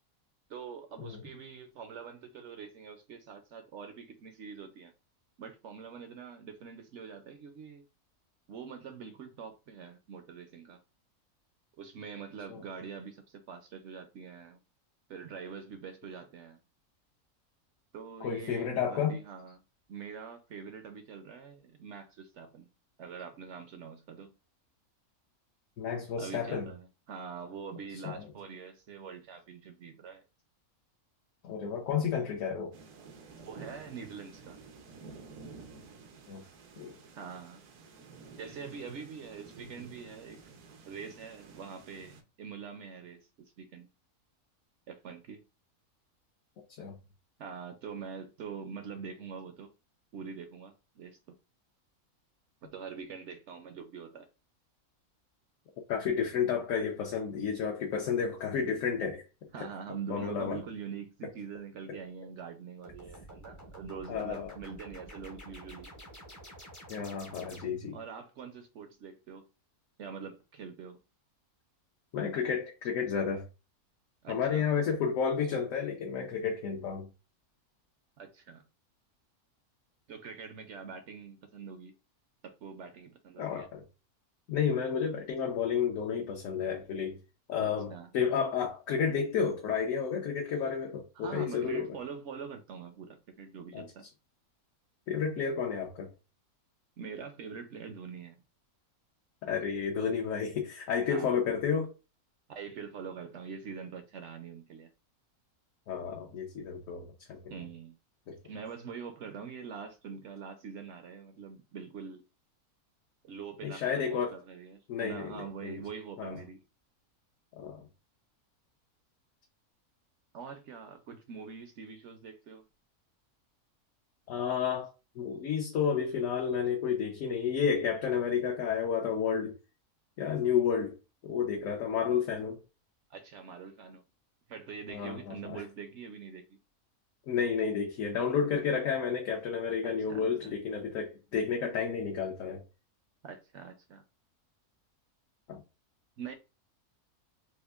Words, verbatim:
तो अब उसकी हम्म। भी फॉर्मूला वन तो चलो रेसिंग है, उसके साथ साथ और भी कितनी सीरीज होती हैं। बट फॉर्मूला वन इतना डिफरेंट इसलिए हो जाता है क्योंकि वो मतलब बिल्कुल टॉप पे है मोटर रेसिंग का। उसमें अच्छा। मतलब गाड़ियां भी सबसे फास्टेस्ट हो जाती हैं, फिर ड्राइवर्स भी बेस्ट हो जाते हैं। तो कोई ये फेवरेट आपका? बहुत ही, हाँ, मेरा फेवरेट अभी चल रहा है मैक्स वर्स्टैपन, अगर आपने नाम सुना हो उसका तो। मैक्स अभी चल वर्स्टैपन। रहा है, हाँ, वो अभी अच्छा। लास्ट फोर इयर्स से वर्ल्ड चैंपियनशिप जीत रहा है। अरे वाह, कौन सी कंट्री का है वो? वो है नीदरलैंड्स का। ओके। हाँ, जैसे अभी अभी भी है, इस वीकेंड भी है एक रेस है वहां पे, इमोला में है रेस इस वीकेंड, एफ वन की। अच्छा। हाँ, तो मैं तो मतलब देखूंगा वो तो, पूरी देखूंगा रेस तो। मैं तो हर वीकेंड देखता हूँ मैं, जो भी होता है। वो काफी डिफरेंट आपका ये पसंद, ये जो आपकी पसंद है वो काफी डिफरेंट हाँ है। हाँ, हम दोनों फॉर्मूला का वन। बिल्कुल यूनिक सी चीजें निकल के आई हैं, गार्डनिंग और ये वरना रोज मतलब हाँ मिलते नहीं ऐसे लोग यूजुअली। हाँ हाँ, जी जी। और आप कौन से स्पोर्ट्स देखते हो या मतलब खेलते हो? मैं क्रिकेट क्रिकेट ज्यादा। हमारे अच्छा। यहाँ वैसे फुटबॉल भी चलता है लेकिन मैं क्रिकेट खेलता हूँ। अच्छा, तो क्रिकेट में क्या बैटिंग पसंद होगी? सबको बैटिंग ही पसंद होती है। और नहीं, मैं मुझे बैटिंग और बॉलिंग दोनों ही पसंद है एक्चुअली। अच्छा। फिर आप, आप क्रिकेट देखते हो? थोड़ा आइडिया होगा क्रिकेट के बारे में तो होगा हाँ, ही, मैं जरूरी मतलब होगा। फॉलो फॉलो करता हूँ मैं पूरा क्रिकेट जो भी अच्छा चलता है। अच्छा। फेवरेट प्लेयर कौन है आपका? मेरा फेवरेट प्लेयर धोनी है। अरे धोनी भाई, आईपीएल फॉलो हाँ, करते हो? आईपीएल फॉलो करता हूँ, ये सीजन तो अच्छा रहा नहीं उनके लिए। हाँ, ये सीजन तो अच्छा नहीं रहा। हम्म मैं बस वही होप करता हूँ कि ये लास्ट उनका लास्ट सीजन आ रहा है, मतलब बिल्कुल लो पे नहीं, ना शायद खत्म एक हो और। उसका करियर नहीं ना। नहीं हाँ, नहीं वही नहीं। वही होप है हाँ मेरी। हाँ। और क्या, कुछ मूवीज टीवी शोज देखते हो? आ, मूवीज तो अभी फिलहाल मैंने कोई देखी नहीं है। ये कैप्टन अमेरिका का आया हुआ था वर्ल्ड, क्या न्यू वर्ल्ड, वो देख रहा था। मार्वल फैन हूँ। अच्छा, मार्वल फैन हो? फिर तो ये देखी हाँ होगी, हाँ थंडरबोल्ट्स हाँ। देखी, अभी नहीं देखी? नहीं नहीं देखी है, डाउनलोड करके रखा है मैंने कैप्टन अमेरिका न्यू अच्छा वर्ल्ड, अच्छा। लेकिन अभी तक देखने का टाइम नहीं निकाल पाया। अच्छा अच्छा। हाँ। नहीं।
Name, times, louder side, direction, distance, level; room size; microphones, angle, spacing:
voice 1, 0.5-4.9 5.4-7.8 8.5-10.8 11.8-14.6 15.1-16.6 17.9-19.6 19.9-22.7 23.0-24.3 26.2-30.2 33.4-34.6 37.1-37.6 38.4-40.4 40.9-43.9 44.9-45.4 47.4-49.7 50.1-51.4 52.7-54.3 59.5-65.9 67.9-69.5 70.0-71.0 74.2-74.7 78.2-78.6 80.1-81.9 82.4-83.7 87.6-88.1 91.2-94.1 97.0-98.4 101.1-101.5 102.5-104.9 107.5-108.0 108.5-112.2 113.2-116.6 120.3-122.7 133.1-134.0 134.5-136.6 139.8-140.5 143.2-144.0 146.2-146.3, right 6 dB, 65° right, 0.8 m, -44 dB
voice 2, 18.2-19.2 25.8-26.7 28.0-28.2 31.4-32.7 36.3-36.4 36.8-36.9 46.8-47.0 55.9-59.2 60.1-60.6 64.1-64.5 66.9-68.0 72.1-73.5 74.3-77.1 83.4-83.8 84.5-87.2 87.5-92.0 93.7-93.9 95.1-96.1 99.4-101.9 105.9-107.4 108.3-108.4 113.6-114.4 114.9-115.8 116.2-116.4 117.6-117.8 124.3-129.5 130.2-131.0 131.2-132.6 134.9-135.6 137.3-142.6 145.5-145.6, left 7 dB, 65° left, 1.0 m, -31 dB
sound 1, 32.7-42.2, right 4 dB, 90° right, 1.3 m, -51 dB
sound 2, 62.8-68.0, equal, 25° left, 0.4 m, -49 dB
4.3 x 2.5 x 2.4 m
omnidirectional pair, 1.6 m